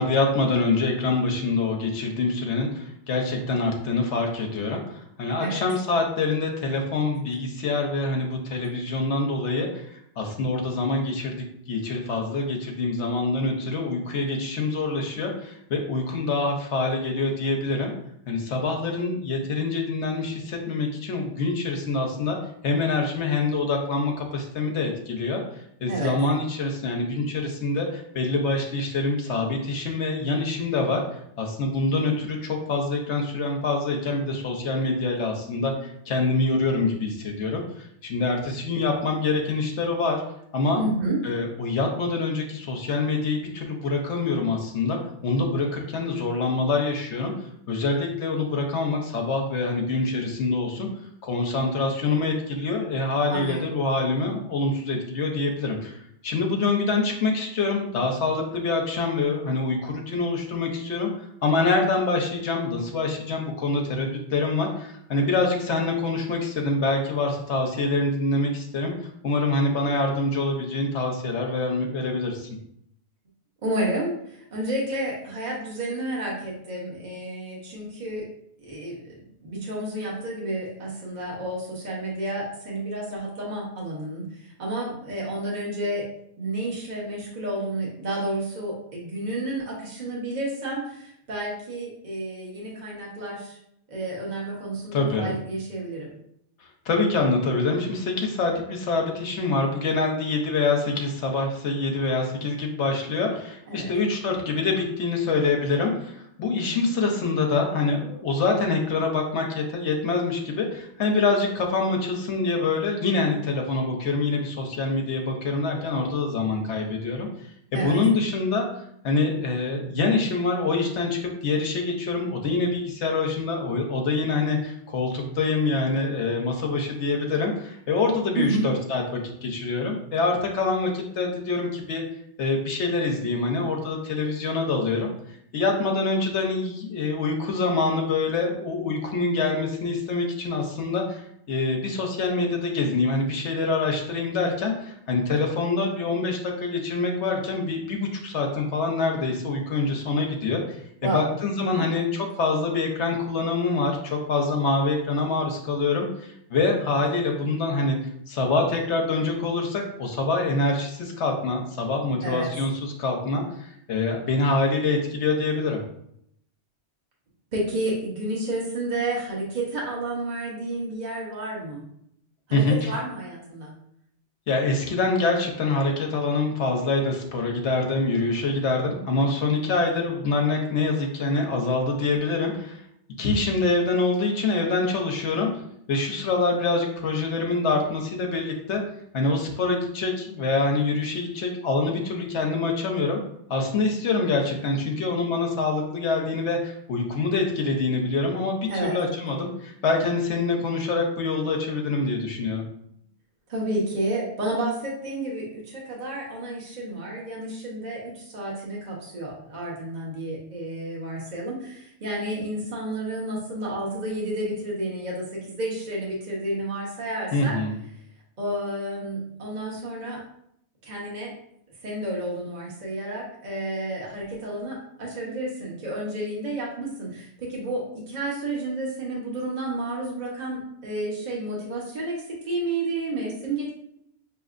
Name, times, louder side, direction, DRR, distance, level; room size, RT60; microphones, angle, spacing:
voice 1, 0.0-17.9 18.3-22.4 22.6-25.4 25.8-31.0 31.4-40.2 40.5-40.8 41.2-45.0 45.2-47.3 47.7-50.9 51.2-56.0 56.2-61.1 61.4-68.9 69.2-72.5 94.9-95.3 96.9-117.3 117.7-118.7 119.0-132.0 132.4-135.1 135.5-141.2 141.5-150.6 151.0-158.0 158.3-165.8 172.5-172.9 174.5-182.8 183.2-185.5 185.9-188.8 189.1-193.2 193.5-202.7 217.3-217.7, left 3 dB, 80° left, 1 dB, 1.0 m, -25 dB
voice 2, 40.7-41.2 53.3-53.6 61.7-61.8 73.6-78.3 78.6-86.0 86.4-93.6 93.9-96.1 103.7-103.9 117.7-118.0 128.4-128.7 151.0-151.3 151.7-151.8 162.2-162.5 167.5-171.8 172.5-173.7 198.7-199.0 203.5-217.5 218.4-220.2 220.8-221.3 221.8-233.7, right 1 dB, 40° right, -4 dB, 0.9 m, -30 dB
5.1 x 2.8 x 2.4 m, 0.73 s
omnidirectional pair, 1.2 m